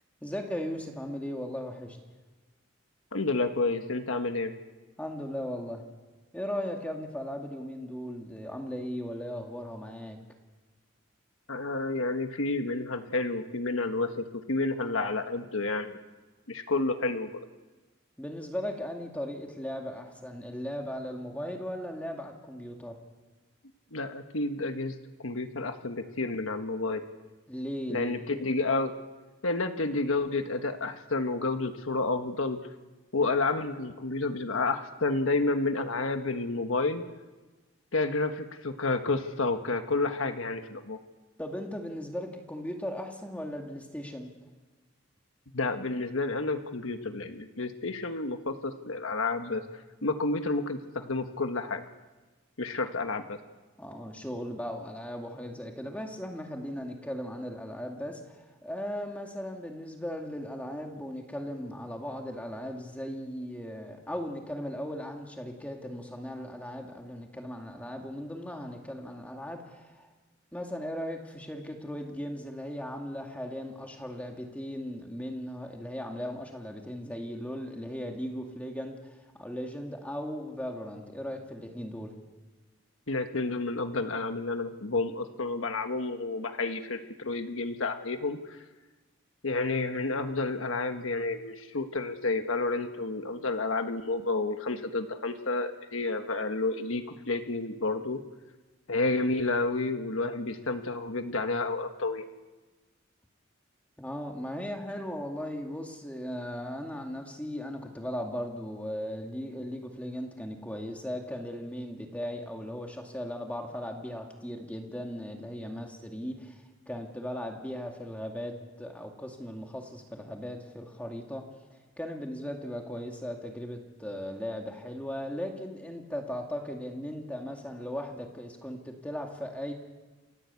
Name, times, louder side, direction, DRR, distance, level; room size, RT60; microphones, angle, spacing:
voice 1, 0.2-2.0 5.0-5.8 6.3-10.2 18.2-23.0 27.5-28.2 41.4-44.3 53.8-70.1 70.5-82.1 104.0-121.4 122.0-129.7, equal, 5° left, 2 dB, 2.2 m, -37 dB
voice 2, 3.1-4.5 11.5-16.0 16.5-17.3 23.9-27.0 27.9-28.9 29.4-32.6 33.1-37.0 37.9-41.0 45.5-49.6 50.0-51.8 52.6-53.4 83.1-88.6 89.4-98.2 98.9-102.2, left 3 dB, 80° left, 6 dB, 1.4 m, -30 dB
28.5 x 16.5 x 8.4 m, 1.2 s
head